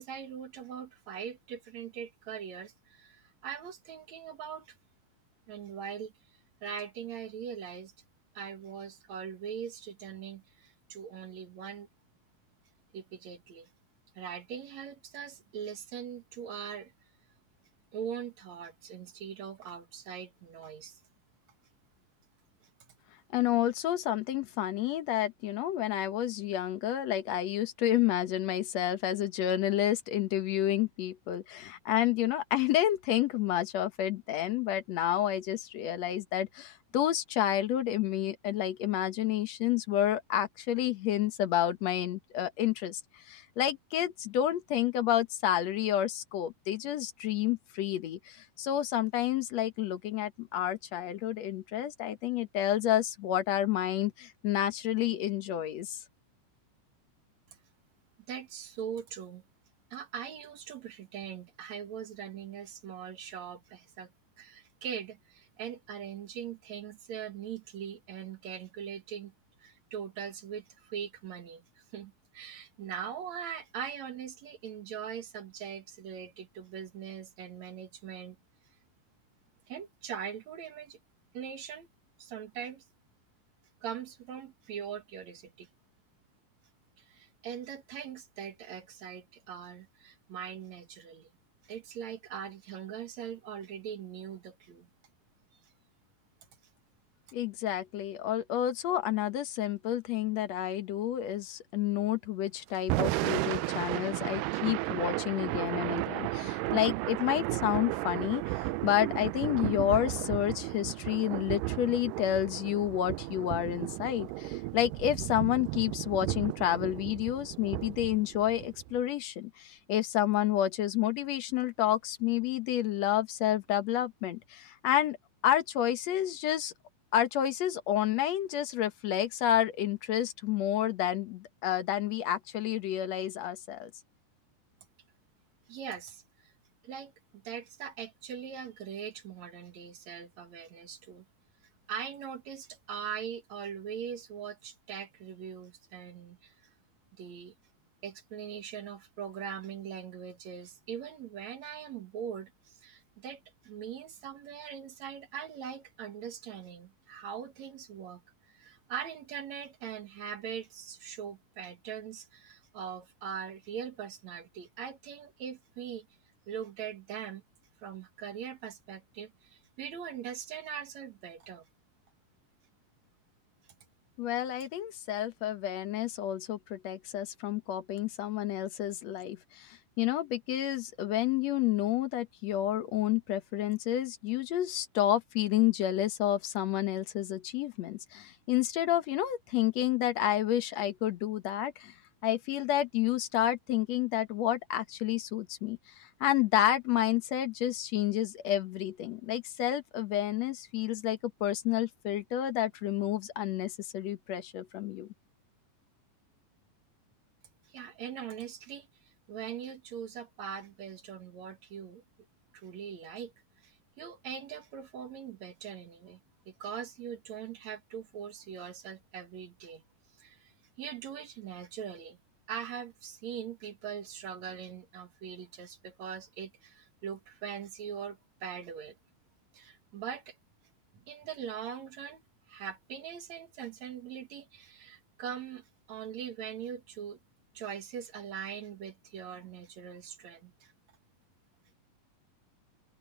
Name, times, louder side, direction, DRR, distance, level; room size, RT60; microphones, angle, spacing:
voice 1, 0.0-4.8 5.5-6.1 6.6-7.9 8.3-11.9 12.9-13.7 14.2-16.9 17.9-21.0 57.5-57.6 58.3-59.4 59.9-64.1 64.4-69.3 69.6-78.4 79.7-81.0 81.3-81.9 82.2-82.8 83.8-85.7 87.0-91.3 91.6-94.9 135.7-136.5 136.8-137.1 137.4-141.3 141.9-146.5 147.1-147.5 148.0-158.2 158.5-166.1 166.5-167.4 167.8-171.7 207.7-208.9 209.3-212.0 212.5-213.3 213.6-216.2 216.5-219.8 220.2-220.5 220.8-222.2 222.5-228.9 229.5-230.4 230.9-232.2 232.5-237.2 237.5-240.7, right 8 dB, 55° right, 2.9 m, -41 dB
voice 2, 23.3-56.0 97.3-125.2 125.4-126.7 127.1-133.9 174.2-191.9 192.2-205.1, left 12 dB, 60° left, 2.0 m, -30 dB
Thunder / Rain, 102.8-119.0, right 20 dB, 80° right, 2.1 m, -34 dB
open air
omnidirectional pair, 3.9 m